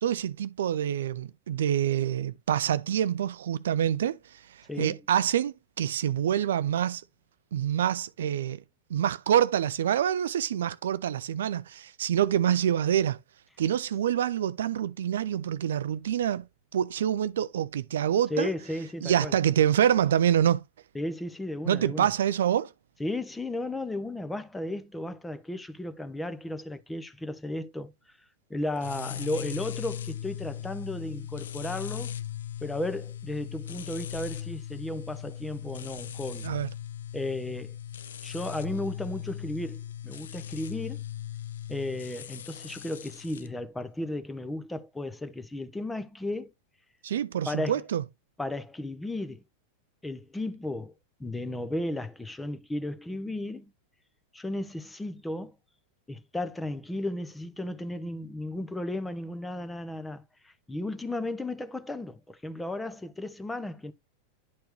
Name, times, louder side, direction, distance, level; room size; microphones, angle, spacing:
voice 1, 0.0-7.0 7.5-8.6 8.9-13.2 13.6-16.4 16.7-18.5 19.0-20.6 21.7-22.7 36.4-36.7 47.0-48.0, right 10 dB, 60° right, 0.4 m, -26 dB
voice 2, 18.3-19.3 20.9-22.1 23.0-27.9 28.5-32.1 32.6-36.5 37.1-37.8 38.2-41.0 41.7-46.5 47.5-47.8 48.4-49.4 50.0-50.9 51.2-53.7 54.3-55.5 56.1-63.9, left 1 dB, 5° left, 0.7 m, -34 dB
sound 1, 28.8-43.5, left 10 dB, 65° left, 0.5 m, -38 dB
10.5 x 4.5 x 3.0 m
figure-of-eight pair, 90°, 0 cm